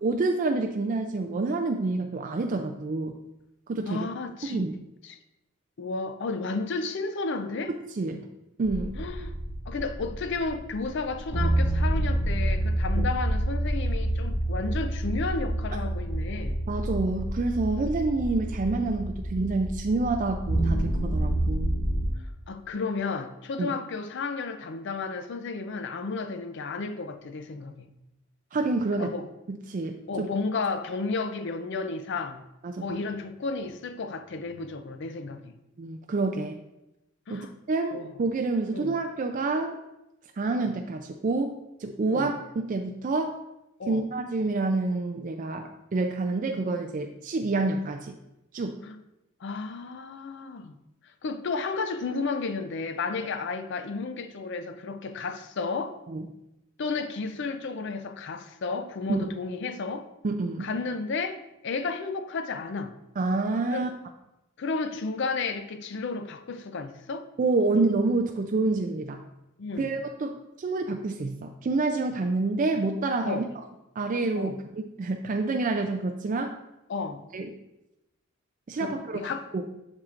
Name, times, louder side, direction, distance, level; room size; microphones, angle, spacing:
voice 1, 0.0-3.2 3.7-4.1 4.4-4.7 8.0-8.3 8.6-9.0 13.0-13.1 16.7-21.7 23.6-23.7 28.5-29.1 29.5-30.3 32.6-33.0 35.8-36.6 37.3-39.8 40.4-41.5 41.8-42.3 42.6-43.4 43.9-48.1 48.5-48.8 56.1-56.3 59.1-59.3 60.2-60.7 63.2-63.9 67.4-69.2 69.8-73.5 74.0-76.5 77.3-77.5 78.7-79.6, right 3 dB, 40° right, 0.3 m, -28 dB
voice 2, 3.9-4.7 5.0-5.2 5.8-7.7 9.0-9.3 9.7-16.7 22.5-27.9 28.9-29.3 30.1-32.4 32.8-35.6 37.3-37.5 37.9-38.1 38.7-39.0 42.1-42.3 43.8-44.0 48.8-49.0 49.4-50.8 51.2-56.0 56.8-60.1 60.6-62.9 63.7-63.9 64.6-67.3 69.6-70.0 73.2-73.5 74.3-74.6 76.9-77.3 78.8-79.5, left 4 dB, 55° left, 0.5 m, -32 dB
sound 1, 8.6-22.1, right 1 dB, 90° left, 2.4 m, -28 dB
7.3 x 6.4 x 2.5 m
head